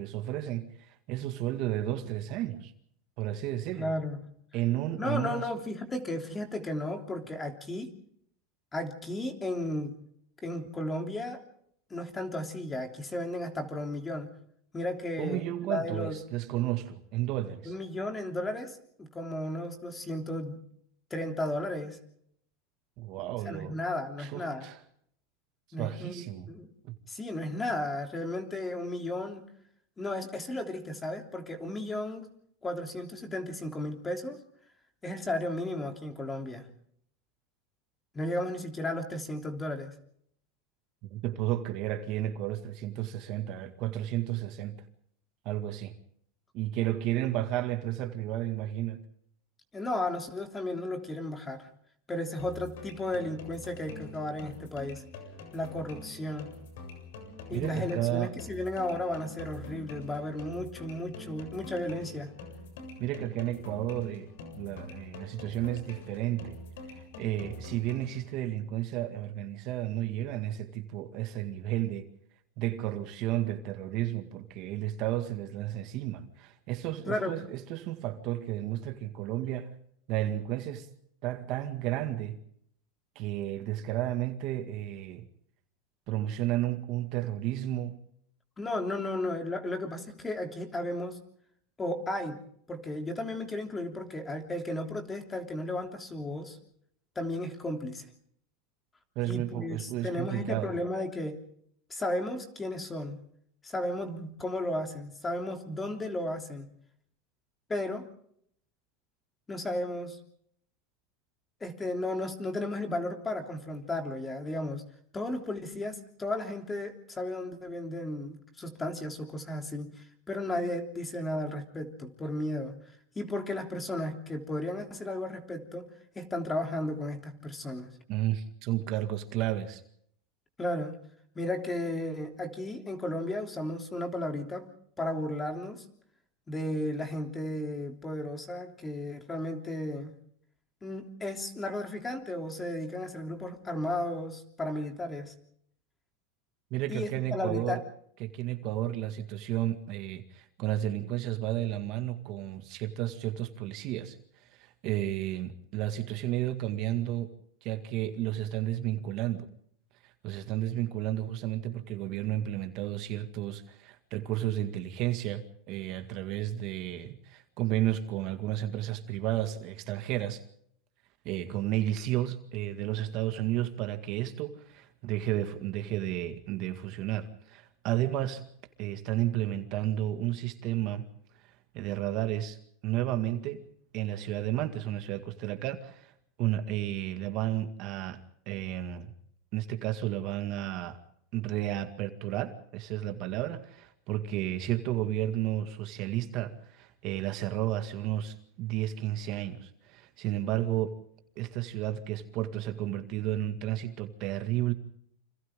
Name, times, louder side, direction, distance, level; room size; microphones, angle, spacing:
voice 1, 0.0-2.7 3.2-3.9 4.5-5.5 15.2-17.7 23.0-23.8 24.2-24.8 25.8-26.5 26.9-27.0 41.1-44.8 45.5-45.9 46.5-49.0 57.5-58.3 63.0-66.6 66.9-72.1 72.6-79.7 80.1-80.9 81.2-82.4 83.2-85.3 86.1-88.0 99.2-100.7 128.1-129.8 146.7-147.8 148.2-154.2 154.5-157.3 157.6-159.5 160.2-170.4 171.2-178.4 178.8-181.0 181.7-182.6 182.8-183.7 183.9-186.1 186.4-189.1 189.5-191.0 191.3-201.0 201.4-204.7, right 13 dB, 45° right, 2.1 m, -32 dB
voice 2, 3.8-4.2 5.0-7.9 8.7-9.9 10.4-11.4 11.9-14.3 14.7-16.2 17.6-20.6 21.1-22.0 23.4-24.7 25.7-26.7 27.1-29.4 30.0-32.3 32.6-34.4 35.0-36.6 38.1-39.9 49.7-51.7 52.1-55.0 55.5-56.5 57.5-62.3 77.1-77.3 88.6-91.2 91.8-92.4 92.7-96.6 97.1-98.0 99.3-101.4 101.9-103.2 103.6-106.7 107.7-108.0 109.5-110.2 111.6-114.8 115.1-119.9 120.3-122.7 123.1-125.9 126.1-127.9 130.6-131.0 131.3-134.7 135.0-135.8 136.5-140.1 140.8-145.3 146.9-147.8, left 1 dB, 15° left, 3.3 m, -34 dB
sound 1, 52.4-68.4, left 2 dB, 80° left, 7.7 m, -45 dB
29.0 x 27.0 x 3.8 m
supercardioid pair, 150°, 0 cm